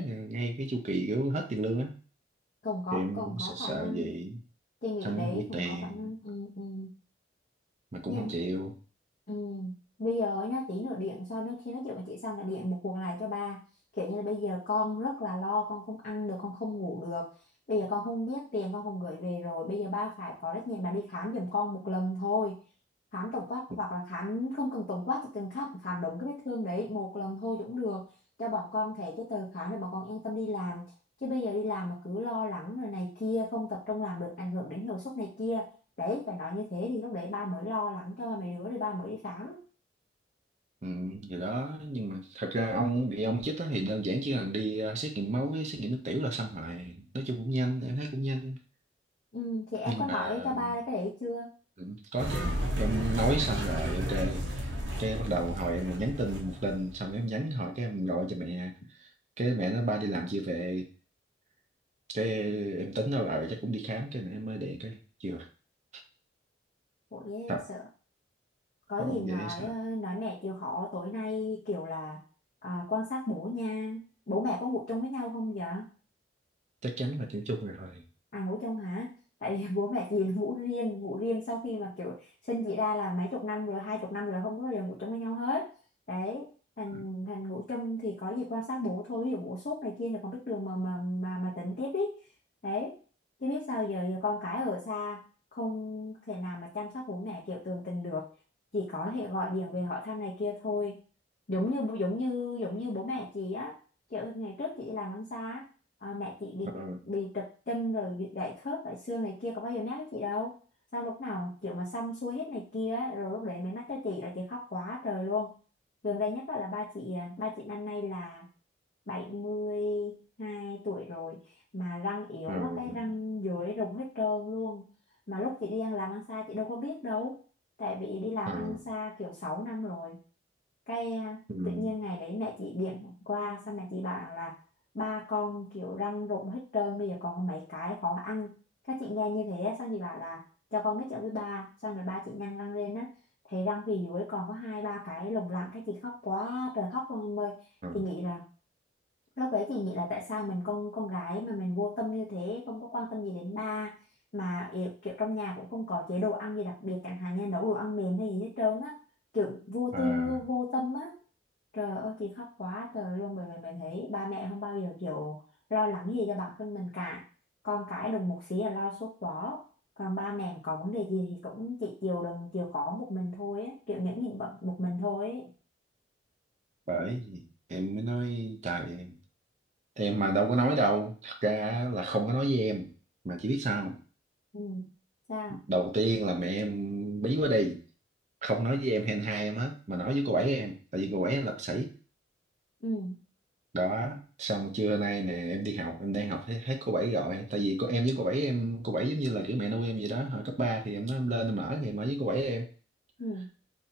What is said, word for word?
Ừm, ngay cái chu kỳ, kiểu, hết tiền lương á, Cũng thì có em cũng sợ có khả sợ năng. vậy, Chị nghĩ xong hông đấy có cũng có khả tiền, năng, ừm, ừm. mà cũng hông Nhưng chịu. ừm, bây giờ á nhá, tí nữa điện sau đó khi nói chuyện với chị xong là điện một cuộc lại cho ba, kiểu như là bây giờ con rất là lo, con không ăn được, con không ngủ được, bây giờ con không biết tiền con không gửi về rồi, bây giờ ba phải có trách nhiệm là đi khám giùm con một lần thôi, khám tổng quát hoặc là khám không cần tổng quát, chỉ cần khám khám đúng cái vết thương đấy một lần thôi cũng được, cho bọn con thấy cái tờ khám để bọn con yên tâm đi làm, chứ bây giờ đi làm mà cứ lo lắng rồi này kia không tập trung làm được, ảnh hưởng đến hiệu suất này kia. Đấy, phải nói như thế thì lúc đấy ba mới lo lắng cho mấy đứa, thì ba mới đi khám. Ừm, thì đó, nhưng mà thật ra ông bị ông chích á thì đơn giản chỉ cần đi, a, xét nghiệm máu với xét nghiệm nước tiểu là xong rồi, nói chung cũng nhanh, em thấy cũng nhanh. Ừ, thì em có Nhưng nói cho mà ba cái đấy chưa? ừm, có chứ, em nói xong rồi ok, cái bắt đầu hồi em nhắn tin một lần, xong em nhắn hỏi cái em gọi cho mẹ, cái mẹ nói ba đi làm chưa về, cái em tính đâu rồi chắc cũng đi khám, cái mẹ em mới điện cái chưa. Ủa yeah, Thật, sợ. Có gì khổ dễ nói sợ. ờ, nói mẹ chịu khó tối nay kiểu là à, quan sát bố nha. Bố mẹ có ngủ chung với nhau không vậy? Chắc chắn là tiếng chung rồi thôi. À ngủ chung hả? Tại vì bố mẹ chị ngủ riêng, ngủ riêng sau khi mà kiểu sinh chị ra là mấy chục năm rồi, hai chục năm rồi không có bao giờ ngủ chung với nhau hết. Đấy, thành thành ngủ chung thì có gì quan sát bố thôi, ví dụ bố sốt này kia là còn biết đường mà mà mà mà tính tiếp đi. Đấy, chứ biết sao giờ, giờ con cái ở xa không thể nào mà chăm sóc bố mẹ kiểu tường tình được, chỉ có thể gọi điện về hỏi thăm này kia thôi, giống như giống như giống như bố mẹ chị á, kiểu ngày trước chị làm ăn xa á, à, mẹ chị bị Ờ, bị trật chân rồi bị gãy khớp gãy xương này kia có bao giờ nhắc với chị đâu, sao lúc nào kiểu mà xong xuôi hết này kia á, rồi lúc đấy mới nhắc cho chị là chị khóc quá trời luôn. Gần đây nhất đó là ba chị ba chị năm nay là bảy mươi hai tuổi rồi, mà răng yếu ờ, quá, cái răng dưới rụng hết trơn luôn, mà lúc chị đi ăn làm ăn xa chị đâu có biết đâu, tại vì đi làm ờ, ăn xa kiểu sáu năm rồi, cái à, tự ừm, nhiên ngày đấy mẹ chị điện qua, xong mẹ chị bảo là ba con kiểu răng rụng hết trơn, bây giờ còn mấy cái khó ăn, các chị nghe như thế xong chị bảo là cho con biết chở với ba, xong rồi ba chị nhăn răng lên á, thấy răng phía dưới còn có hai ba cái lủng lẳng, cái chị khóc quá trời khóc luôn em ơi. ờ, Chị nghĩ là lúc đấy thì nghĩ là tại sao mình con con gái mà mình vô tâm như thế, không có quan tâm gì đến ba, mà kiểu, kiểu trong nhà cũng không có chế độ ăn gì đặc biệt, chẳng hạn như nấu đồ ăn mềm hay gì hết trơn á, kiểu vô tư à, vô tâm á. Trời ơi chị khóc quá trời luôn, bởi vì mình thấy ba mẹ không bao giờ kiểu lo lắng gì cho bản thân mình cả, con cái được một xí là lo sốt vó, còn ba mẹ có vấn đề gì thì cũng chỉ chịu đựng chịu khó một mình thôi á, kiểu những nhịn bận một mình thôi ấy. bởi vì em mới nói trời em em mà đâu có nói đâu, thật ra là không có nói với em, mà chỉ biết sao không? Ừ. Sao? Đầu tiên là mẹ em bí quá đi, không nói với em hay hai em hết, mà nói với cô ấy em, tại vì cô ấy em là bác sĩ. Ừ. Đó, xong trưa nay nè em đi học, em đang học thấy, thấy cô bảy gọi, tại vì cô em với cô bảy em, cô bảy giống như là kiểu mẹ nuôi em gì đó, hồi cấp ba thì em nói em lên em ở thì em ở với cô bảy em. Ừ.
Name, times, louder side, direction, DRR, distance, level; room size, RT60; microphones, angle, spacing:
voice 1, 0.0-1.9 2.9-4.4 5.0-6.1 7.9-8.7 40.8-48.6 49.9-50.7 51.8-54.4 55.0-58.7 59.0-59.1 59.4-60.9 62.1-65.5 67.5-67.6 69.0-69.7 76.8-78.0 86.9-87.0 106.7-107.0 122.5-123.0 128.5-128.8 131.5-131.9 147.8-148.0 159.9-160.4 176.9-179.2 180.0-182.9 183.2-184.0 185.7-187.8 188.4-191.9 193.7-202.7, right 1 dB, 35° right, 4 dB, 0.6 m, -31 dB
voice 2, 2.6-4.2 4.8-7.0 8.1-8.3 9.3-13.6 13.9-17.3 17.7-22.6 23.1-28.1 28.4-30.8 31.2-39.6 49.3-51.5 62.3-62.7 67.1-67.8 68.9-72.2 72.6-75.9 78.3-85.7 86.1-86.5 86.8-92.2 92.6-93.0 93.4-95.2 95.5-98.3 98.7-101.0 101.5-103.8 104.1-105.7 106.0-110.6 110.9-115.6 116.0-118.5 119.1-121.4 121.7-124.9 125.3-127.4 127.8-130.2 130.9-134.6 134.9-138.6 138.9-140.4 140.7-143.1 143.5-147.6 147.9-148.4 149.4-154.0 154.3-159.0 159.3-161.2 161.7-165.4 165.7-167.2 167.6-169.6 170.0-175.5 184.5-184.9 185.3-185.6 192.8-193.2 203.2-203.5, left 2 dB, 45° left, -4 dB, 0.7 m, -34 dB
sound 1, 52.2-57.1, equal, 75° right, 0.7 m, -33 dB
2.7 x 2.6 x 4.1 m, 0.37 s
head